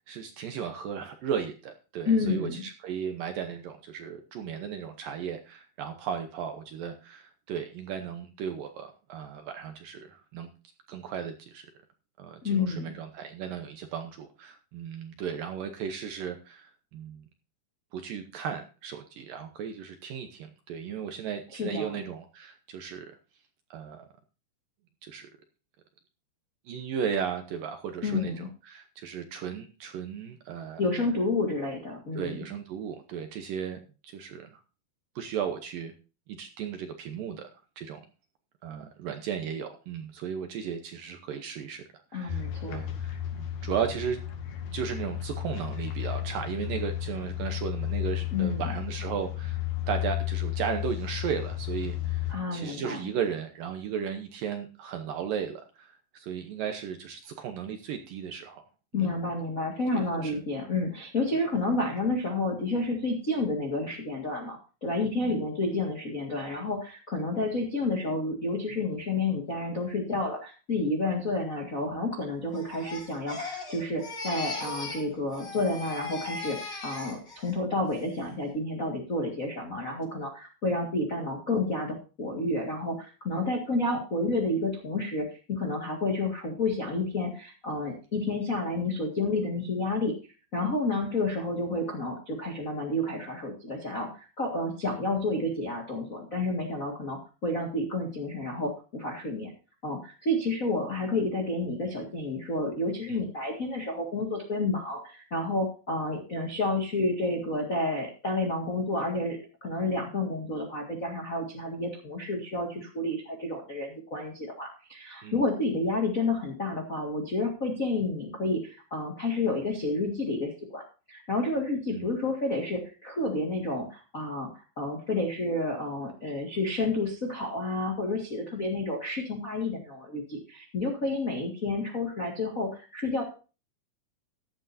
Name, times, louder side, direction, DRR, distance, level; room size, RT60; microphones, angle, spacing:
voice 1, 0.0-10.5 10.9-11.7 12.2-17.2 17.9-23.1 23.7-24.1 25.0-25.3 26.7-30.8 32.2-34.6 35.2-35.9 36.3-37.5 37.8-38.0 38.6-41.8 42.1-44.2 44.7-49.6 49.9-58.6 58.9-59.1 59.9-60.4 65.2-65.4 103.1-103.2 115.2-115.4 121.9-122.1, right 7 dB, 70° right, 6 dB, 2.2 m, -35 dB
voice 2, 2.0-2.6 12.4-12.9 21.5-22.0 28.0-28.5 30.8-32.4 42.1-42.8 48.3-48.7 52.3-53.0 58.9-90.1 90.5-99.5 99.8-120.8 121.1-133.2, left 2 dB, 45° left, 0 dB, 1.0 m, -30 dB
sound 1, 42.3-52.3, left 13 dB, 65° left, 3.8 m, -33 dB
Crying sobbing, 72.5-75.1 75.3-77.5 77.9-78.3, left 3 dB, 30° left, 5.6 m, -38 dB
15.0 x 11.5 x 2.7 m, 0.33 s
omnidirectional pair, 4.9 m